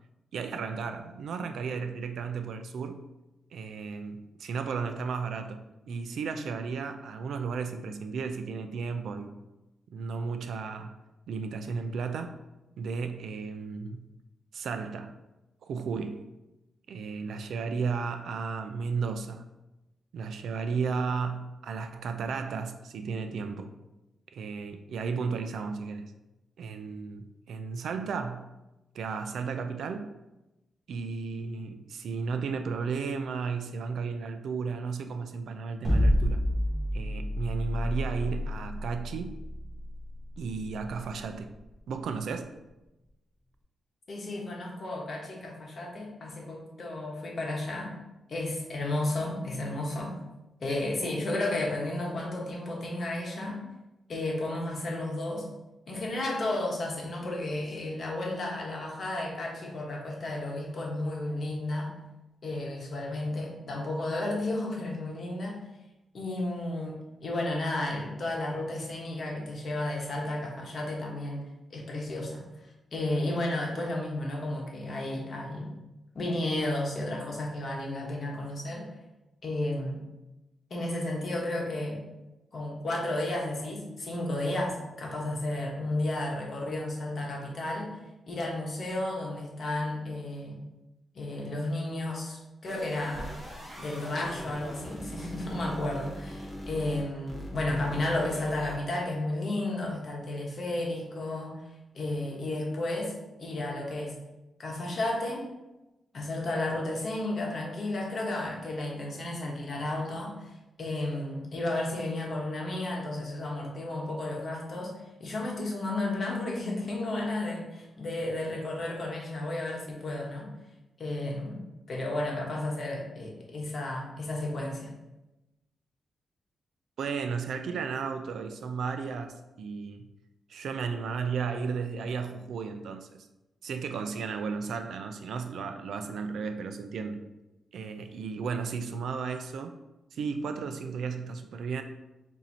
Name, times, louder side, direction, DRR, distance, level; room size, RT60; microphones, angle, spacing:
voice 1, 0.3-3.0 3.5-9.3 9.9-11.0 11.3-12.4 12.8-14.1 14.5-15.1 15.6-16.2 16.9-19.4 20.1-23.7 24.3-26.1 26.6-28.5 28.9-30.1 30.9-36.4 36.9-39.4 40.4-41.5 41.9-42.5 127.0-130.1 130.5-133.3 133.6-137.2 137.7-139.7 140.1-141.8, right 5 dB, 80° right, 8 dB, 0.4 m, -34 dB
sound 1, 35.8-42.0, equal, 20° right, 1.2 m, -29 dB
voice 2, 44.1-47.9 48.3-50.2 50.6-53.6 54.1-55.5 55.9-61.9 62.4-65.6 66.1-72.4 72.9-75.7 76.1-78.9 79.4-80.0 80.7-82.0 82.5-88.0 88.3-90.6 91.1-93.3 93.8-101.5 101.9-104.1 104.6-105.5 106.1-110.5 110.8-114.9 115.2-120.5 121.0-121.6 121.9-124.9, left 1 dB, 45° left, -1 dB, 1.0 m, -33 dB
sound 2, 92.6-98.8, equal, ahead, 1.0 m, -41 dB
7.2 x 2.7 x 2.7 m, 1.0 s
wide cardioid pair, 160°, 0 cm